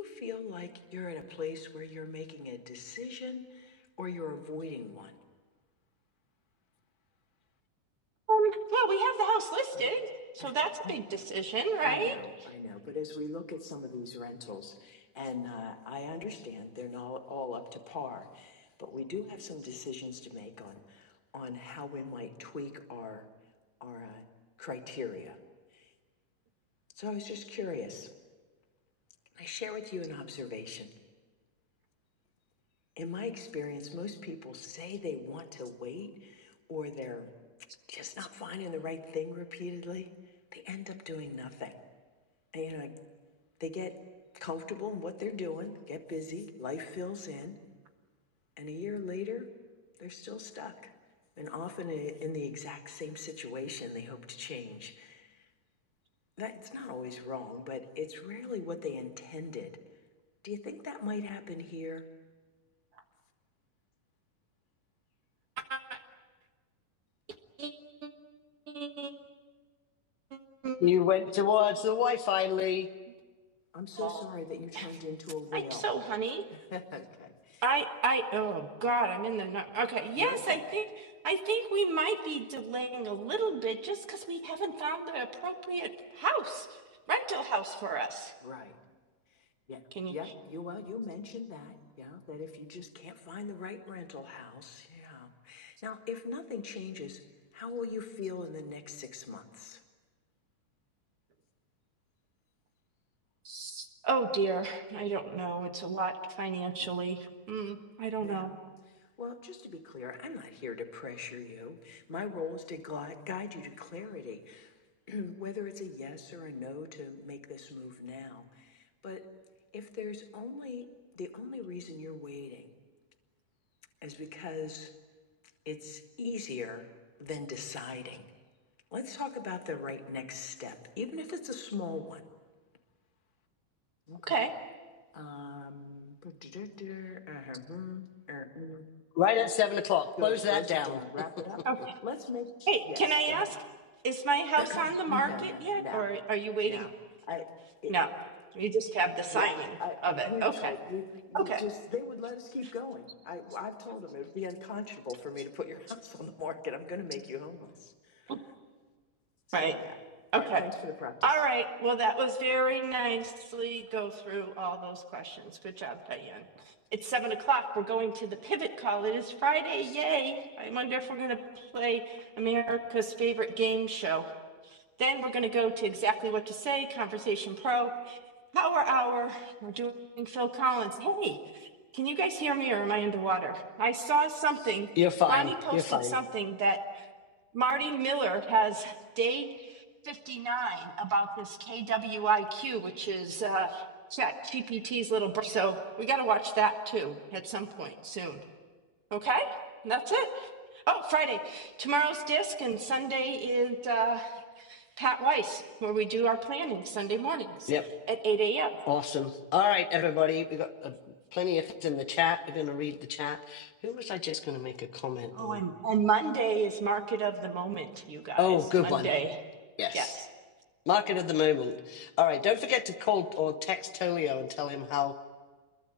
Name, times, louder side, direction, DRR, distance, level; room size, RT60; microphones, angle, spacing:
voice 1, 0.0-5.2 10.4-10.6 10.8-10.9 11.8-23.2 23.8-24.3 24.6-25.4 25.7-25.9 26.9-28.1 29.3-30.9 33.0-37.3 37.9-40.1 40.5-41.8 42.5-42.9 43.6-44.0 44.3-47.6 48.6-49.5 50.0-50.9 51.4-55.4 56.4-59.8 60.4-62.1 73.7-75.9 76.5-77.6 80.2-80.6 88.4-88.8 89.7-89.8 90.1-97.3 97.5-99.8 106.8-106.9 108.2-108.5 108.9-114.7 115.1-119.3 119.7-120.9 121.1-122.7 124.0-124.9 125.6-126.9 127.2-128.2 128.9-132.2 134.1-134.4 135.1-138.8 140.2-141.6 142.0-143.5 144.6-146.1 146.6-146.9 147.3-147.5 147.8-148.0 149.3-158.3 159.5-160.0 160.3-161.4, left 5 dB, 30° left, 6 dB, 1.0 m, -40 dB
voice 2, 8.3-10.1 10.3-12.2 65.7-66.0 67.6-67.7 68.0-68.1 68.7-69.1 70.6-70.8 74.0-74.2 74.7-74.9 75.5-76.4 77.6-80.8 81.2-85.9 86.1-86.7 87.1-88.3 89.9-90.1 103.5-106.1 106.4-108.5 134.3-134.5 141.7-141.8 142.7-143.5 144.0-146.9 147.9-148.1 148.5-149.7 150.0-150.7 151.3-151.6 158.3-158.4 159.5-159.7 160.3-160.6 161.2-166.5 167.0-174.3 175.0-178.2 178.5-181.7 181.9-184.9 185.3-187.1 187.5-193.8 194.1-198.4 199.1-199.6 199.8-200.5 200.9-207.7 208.1-208.8 215.3-219.4 219.9-220.3, right 4 dB, 50° right, 5 dB, 2.1 m, -30 dB
voice 3, 70.8-72.9 139.2-141.0 185.0-186.2 207.7-207.8 208.9-211.0 211.3-215.6 218.4-219.1 219.8-220.1 220.9-225.1, left 10 dB, 85° left, 10 dB, 2.8 m, -28 dB
29.0 x 22.0 x 9.1 m, 1.3 s
omnidirectional pair, 3.7 m